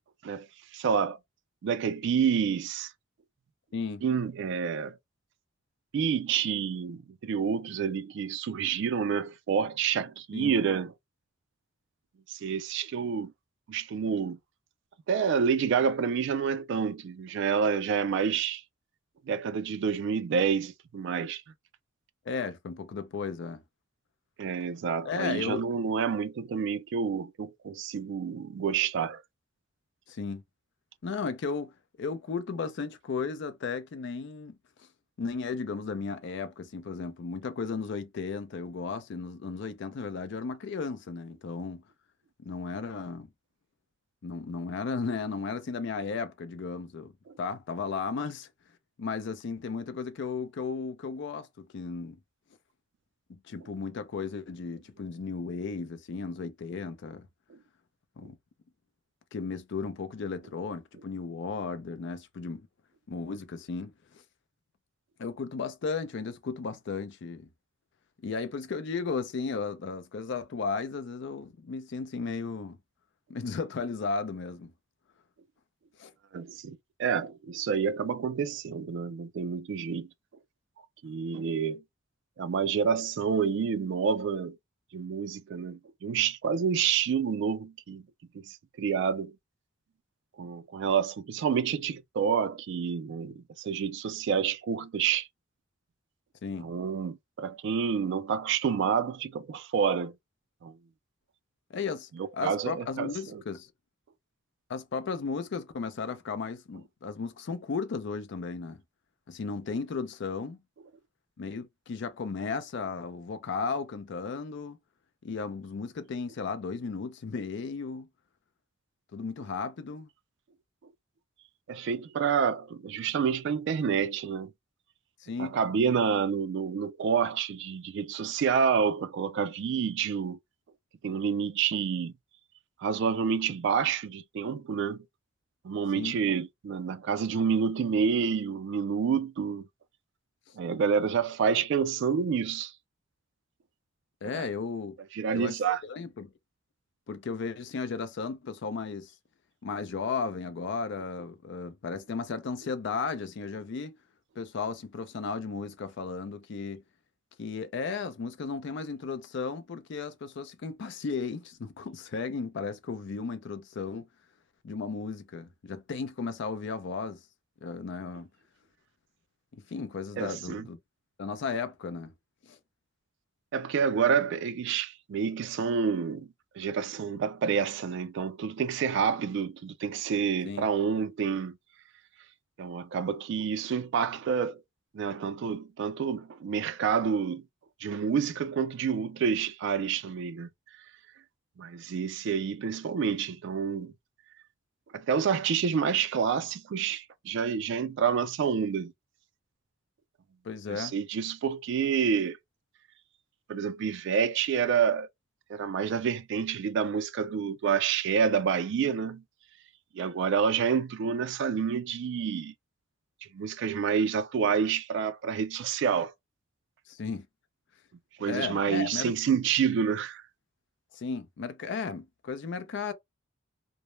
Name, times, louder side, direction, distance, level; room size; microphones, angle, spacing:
voice 1, 0.7-1.2 1.6-2.9 4.0-5.0 5.9-10.9 12.3-13.3 13.7-14.4 15.1-18.6 19.3-21.4 24.4-29.2 47.3-47.4 57.5-57.6 76.3-80.1 81.0-81.8 82.4-84.6 84.9-88.0 88.3-89.3 90.4-95.3 96.6-100.1 100.6-100.8 102.2-103.4 121.7-124.5 125.4-130.4 131.0-132.1 132.8-135.0 135.6-139.7 140.6-142.7 144.3-144.5 145.1-145.8 170.2-170.7 173.5-176.3 176.6-181.6 182.6-184.6 184.9-187.4 187.8-190.5 191.6-193.9 194.9-198.9 200.7-202.4 203.5-205.1 205.5-209.2 209.9-212.5 213.3-216.1 218.2-220.2, right 6 dB, 60° right, 0.3 m, -28 dB
voice 2, 3.7-4.0 10.3-10.5 22.3-23.6 25.0-25.6 30.1-30.4 31.0-34.5 35.2-41.8 42.4-43.3 44.2-47.1 47.4-48.5 49.0-52.2 53.5-57.3 58.2-58.4 59.3-62.6 63.1-63.9 65.2-67.5 68.2-72.8 73.3-74.7 76.0-76.1 96.4-96.7 101.7-103.7 104.7-108.8 109.3-110.6 111.4-114.8 115.2-118.1 119.1-120.1 125.2-125.6 135.9-136.2 144.2-145.0 145.3-145.6 145.8-146.3 147.1-149.1 149.6-154.0 154.4-156.8 157.4-164.1 164.6-167.2 167.6-168.3 169.5-170.8 171.2-172.1 172.4-172.6 180.4-180.7 200.4-201.0 216.9-217.3 218.2-219.1 220.9-222.9, left 5 dB, 60° left, 0.4 m, -35 dB
2.1 x 2.0 x 3.0 m
head